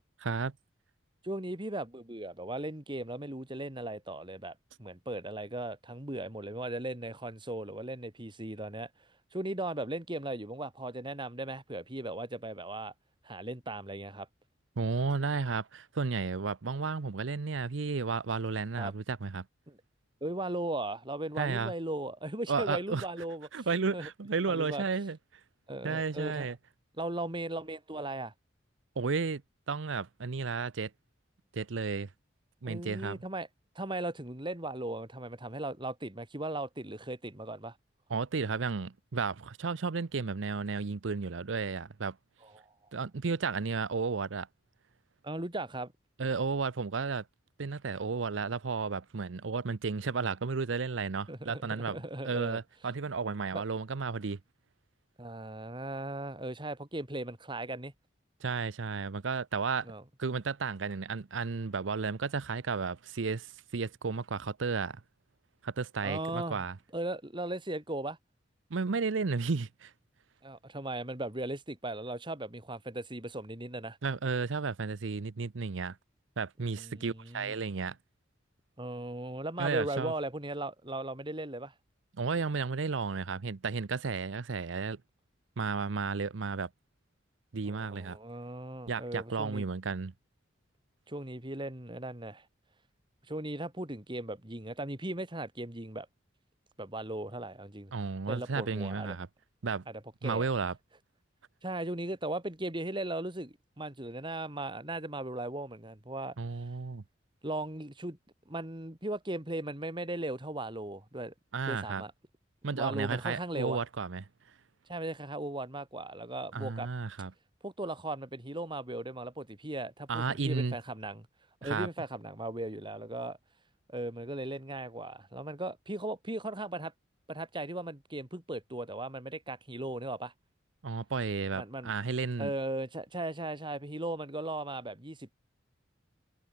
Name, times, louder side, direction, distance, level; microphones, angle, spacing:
voice 1, 0.2-0.5 14.8-19.4 21.4-21.7 22.5-23.0 23.5-25.2 25.8-26.6 29.0-29.4 29.7-30.9 31.5-32.1 32.6-33.2 38.1-42.2 42.9-44.5 46.2-47.2 47.6-54.4 58.4-59.9 60.2-65.0 65.6-66.8 68.7-69.9 74.0-76.0 76.4-78.0 79.6-80.1 82.2-85.0 85.6-86.7 87.5-88.2 88.9-90.1 97.9-99.3 99.6-99.8 100.2-100.8 106.4-107.0 111.5-112.0 112.6-114.2 116.5-117.3 120.1-120.8 121.6-121.9 130.8-132.5, right 4 dB, 85° right, 0.7 m, -33 dB
voice 2, 1.2-12.9 13.2-14.3 18.8-18.9 19.7-19.8 20.2-23.7 23.9-24.1 24.5-24.8 25.7-26.5 27.0-28.3 32.6-33.5 33.7-37.8 42.4-42.7 45.2-45.9 51.3-52.6 53.5-53.6 55.2-57.9 59.8-60.0 66.0-66.6 66.9-68.2 70.4-74.0 76.6-77.6 78.8-81.7 87.6-89.6 91.1-92.5 93.3-96.1 96.8-97.9 98.3-99.2 99.9-100.5 101.6-106.3 107.4-108.2 108.5-111.3 111.7-112.1 112.7-113.8 114.9-116.9 117.6-121.3 121.6-123.4 123.9-126.9 127.3-130.3 131.5-131.9 132.4-135.3, right 1 dB, 25° right, 2.9 m, -37 dB
head